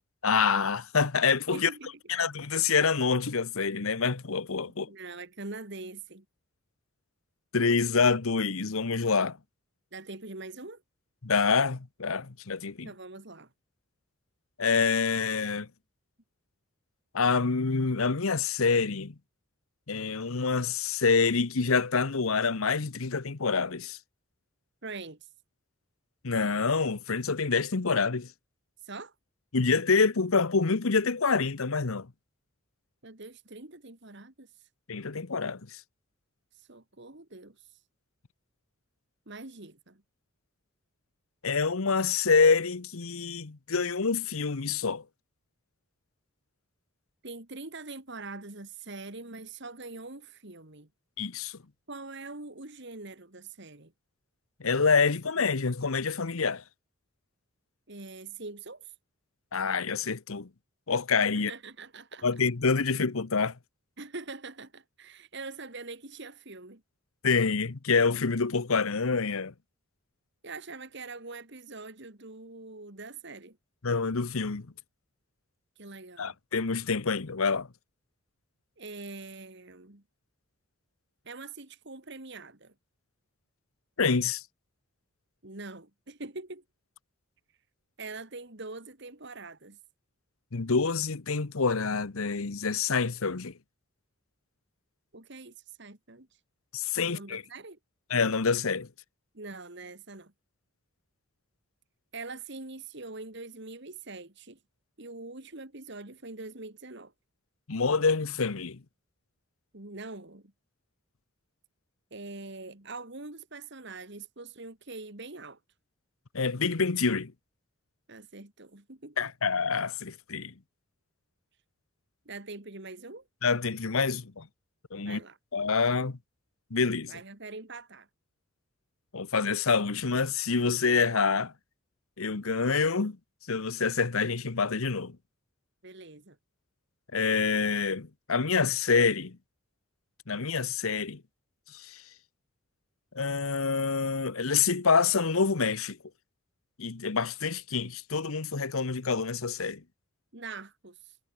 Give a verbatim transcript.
Ah, é porque eu fiquei na dúvida se era nórdica a série, né? Mas boa, boa, boa. Não, é canadense. Três a dois, vamos lá. Dá tempo de mais uma? Dá, dá, a gente ainda tem Então tempo. vamos lá. É, a, a minha série é uma série que já tá no ar há mais de trinta temporadas. Friends. Não, Friends só tem dez temporadas. Só? Podia ter, por, por mim, podia ter quarenta, mas não. Meu Deus, trinta temporadas? Trinta temporadas. Socorro, Deus. Mais dica. É uma série que ganhou um filme só. Tem trinta temporadas a série, mas só ganhou um filme. Isso. Qual é o, o gênero da série? Ela é de comédia, comédia familiar. É Simpsons? Ai, acertou. Porcaria. Tô tentando dificultar. Eu não sabia nem que tinha filme. Tem, que é o filme do Porco-Aranha. Eu achava que era algum episódio do da série. Não, é do filme. Que legal. Ah, temos tempo ainda, vai lá. É, é uma sitcom premiada. Friends. Não. Ela tem doze temporadas. Doze temporadas. É Seinfeld. O que é isso, Seinfeld? É o nome da Seinfeld. série? É o nome da série. Não, não é essa não. Ela se iniciou em dois mil e sete e o último episódio foi em dois mil e dezenove. Modern Family. Não. É, algum dos personagens possui um Q I bem alto. É Big Bang Theory. Acertou. Ah, acertei. Dá tempo de mais um? Dá tempo de mais uma. Vai Vamos lá. lá. Vai Beleza. que eu quero empatar. Vamos fazer essa última. Se você errar, eu ganho. Se você acertar, a gente empata de novo. Beleza. É, a minha série, na minha série, ahn, ela se passa no Novo México. E é bastante quente. Todo mundo reclama de calor nessa série. Narcos.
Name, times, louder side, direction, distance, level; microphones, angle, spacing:
voice 1, 0.2-1.7 2.1-4.9 7.5-9.4 11.2-12.9 14.6-15.7 17.1-19.1 19.9-24.0 26.2-28.3 29.5-32.1 34.9-35.8 41.4-45.0 51.2-51.6 54.6-56.6 59.5-60.5 60.9-61.5 62.2-63.6 67.2-69.5 73.8-74.7 76.2-77.7 84.0-84.4 90.5-93.5 96.7-97.4 98.1-98.9 107.7-108.8 116.3-117.3 119.2-120.5 123.4-124.5 124.9-125.2 125.5-126.2 126.7-127.1 129.1-131.5 132.2-133.2 133.5-135.2 137.1-139.4 140.3-141.2 141.7-142.0 143.1-146.0 146.8-149.8, left 5 dB, 75° left, 1.0 m, -27 dB
voice 2, 1.5-1.9 4.9-6.2 9.9-10.8 12.8-13.5 24.8-25.3 28.8-29.1 33.0-34.5 36.5-37.8 39.3-40.0 47.2-50.9 51.9-53.9 57.9-58.9 61.3-62.3 64.0-66.8 70.4-73.6 75.8-76.3 78.8-80.0 81.2-82.7 85.4-86.6 88.0-89.8 95.1-96.4 97.0-97.8 99.3-100.3 102.1-104.6 105.0-107.1 109.7-110.5 112.1-115.6 118.1-119.3 122.3-123.3 125.0-125.4 127.1-128.1 135.8-136.4 150.3-151.2, right 3 dB, 55° right, 2.3 m, -43 dB
head